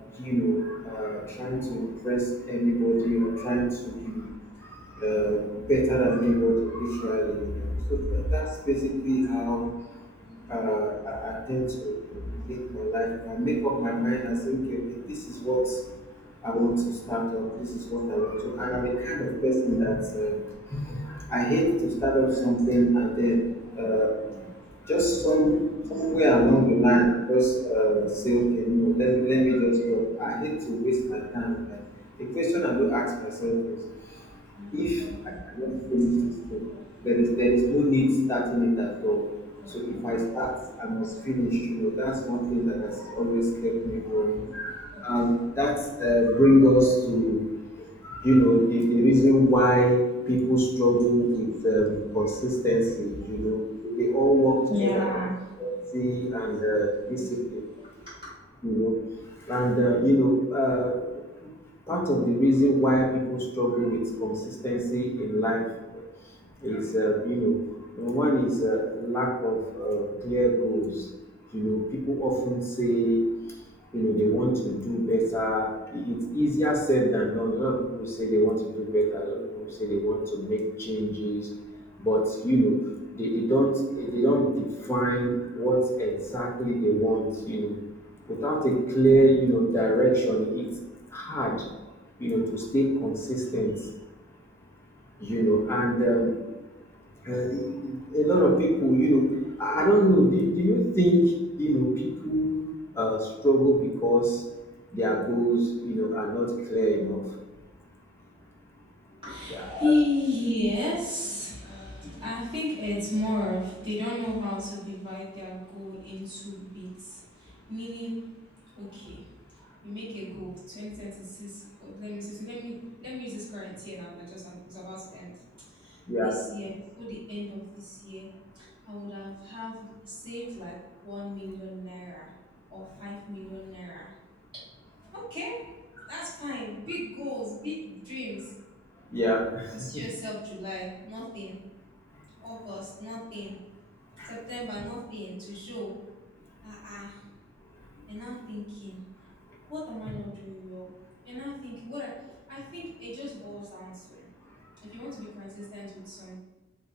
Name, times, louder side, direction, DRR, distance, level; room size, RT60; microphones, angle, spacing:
voice 1, 0.2-4.3 5.0-5.4 5.7-9.6 10.5-14.8 15.1-15.8 16.4-20.4 20.7-23.4 23.8-24.1 24.9-25.6 25.9-31.8 32.2-33.8 34.7-36.6 37.0-39.2 39.7-47.4 48.0-55.0 55.6-57.6 58.6-59.0 59.5-61.2 61.9-65.7 66.6-67.6 68.0-70.9 71.5-73.3 73.9-81.5 82.0-82.8 83.1-87.7 88.3-90.7 91.1-91.6 92.2-93.7 95.2-96.3 97.3-99.2 99.6-101.3 101.6-102.5 103.0-104.4 104.9-107.2 109.5-109.9 126.1-126.3 139.1-139.6, equal, 15° left, -2 dB, 0.4 m, -25 dB
voice 2, 1.2-1.5 4.7-5.0 7.7-8.2 10.2-10.6 11.2-11.4 13.7-14.0 14.6-14.7 15.0-15.6 18.4-18.8 21.6-21.8 23.3-23.4 23.6-24.0 24.2-24.5 24.8-24.9 25.8-26.5 26.9-27.0 27.8-28.1 28.6-29.1 34.5-37.1 39.6-40.3 40.6-41.2 43.1-43.2 43.8-43.9 44.4-44.5 44.9-45.0 47.8-47.9 50.9-51.0 53.3-53.4 54.4-56.7 57.0-57.3 57.7-58.3 109.2-125.4 125.7-130.7 131.0-132.3 132.7-134.1 134.5-134.7 135.1-135.7 136.1-138.5 139.7-141.6 142.4-143.6 144.2-146.0 146.6-147.3 148.1-149.0 149.7-151.0 151.2-152.1 152.5-154.3 154.9-156.4, left 1 dB, 25° right, -11 dB, 1.4 m, -36 dB
3.0 x 2.7 x 2.6 m, 1.1 s
head